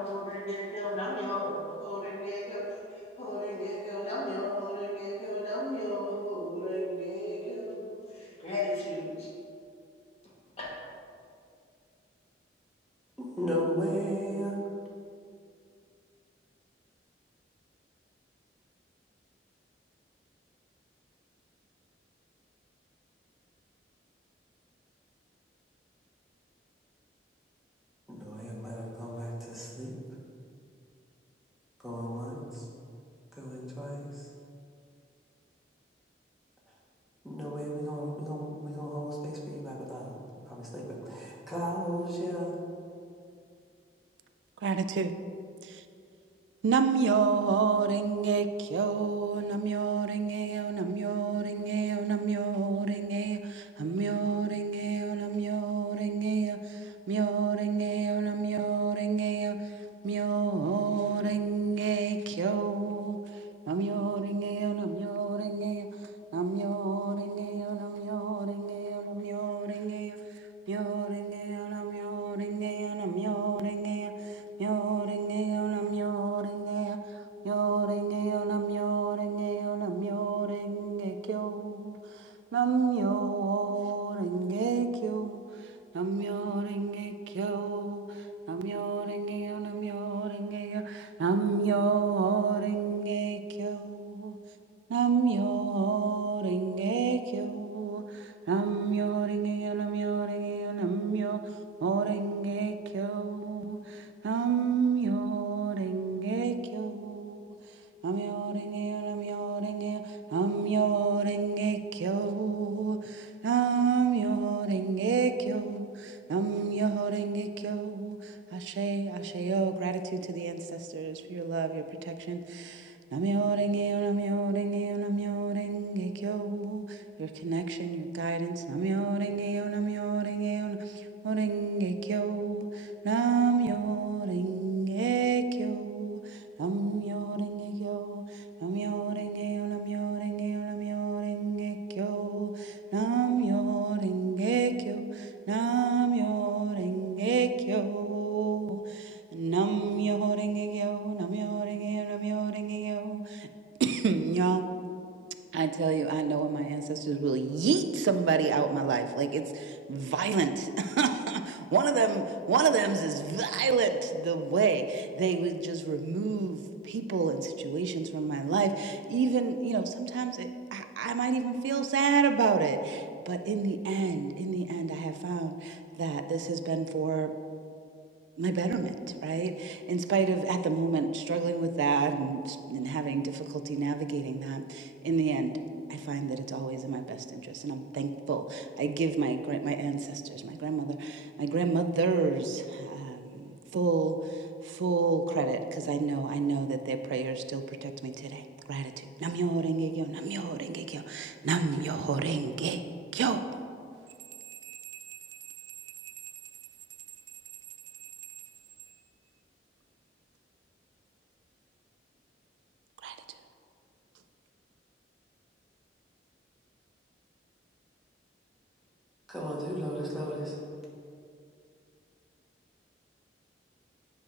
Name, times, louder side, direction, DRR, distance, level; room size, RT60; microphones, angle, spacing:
voice 1, 0.0-9.3 10.6-10.7, left 1 dB, 35° left, -5 dB, 1.1 m, -35 dB
voice 2, 13.2-14.6 28.1-29.9 31.8-32.7 33.4-34.3 37.2-40.2 40.5-42.5 219.3-220.6, equal, ahead, -7 dB, 1.1 m, -35 dB
voice 3, 44.6-45.2 45.6-45.8 46.6-59.7 60.0-63.2 63.7-65.9 66.3-70.2 70.7-77.0 77.4-85.4 85.9-94.4 94.9-101.4 101.8-107.5 108.0-153.5 153.8-154.7 155.5-177.3 178.4-179.0 179.2-185.6 185.9-202.8 203.1-203.5 204.5-205.2 205.5-205.6 206.0-206.3 208.0-208.1 213.0-213.2, right 5 dB, 80° right, 9 dB, 0.3 m, -30 dB
8.8 x 5.7 x 2.5 m, 2.4 s
head